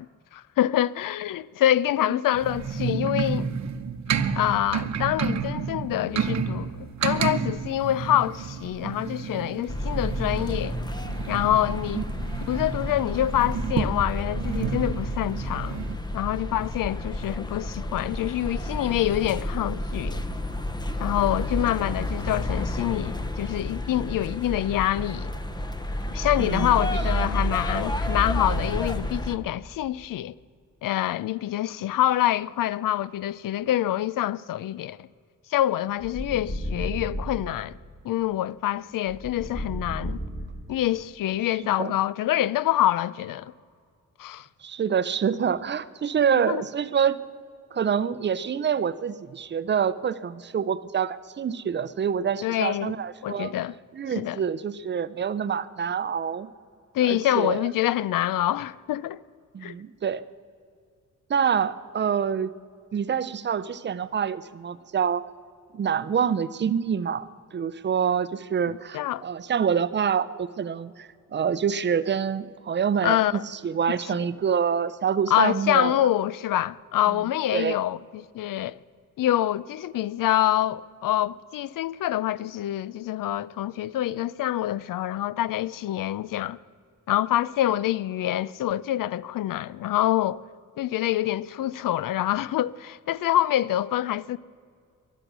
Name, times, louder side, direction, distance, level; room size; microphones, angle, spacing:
voice 1, 0.0-3.5 4.3-10.8 11.3-12.0 12.5-15.9 16.1-20.2 21.0-25.3 26.1-30.3 30.8-35.1 35.5-37.7 38.0-40.2 40.7-43.5 44.2-44.5 46.3-46.6 52.4-52.9 53.2-53.7 54.1-54.4 56.9-59.2 59.6-59.8 68.7-69.3 73.0-73.4 73.9-74.2 75.3-78.8 79.2-86.6 87.1-90.4 90.8-94.4, left 13 dB, 80° left, 0.5 m, -26 dB
sound 1, 2.3-16.0, right 7 dB, 55° right, 0.9 m, -31 dB
sound 2, 9.7-29.4, left 1 dB, 15° left, 0.7 m, -30 dB
voice 2, 26.4-26.8 41.8-42.0 44.6-47.2 47.7-53.5 53.9-56.5 57.1-57.7 59.5-60.2 61.3-62.5 62.9-65.2 65.7-67.3 67.5-76.0 77.1-77.2 77.5-77.8, right 7 dB, 35° right, 0.5 m, -26 dB
sound 3, 36.0-37.6 39.1-40.9, equal, 30° left, 2.0 m, -33 dB
20.0 x 12.0 x 6.1 m
wide cardioid pair, 150°, 33 cm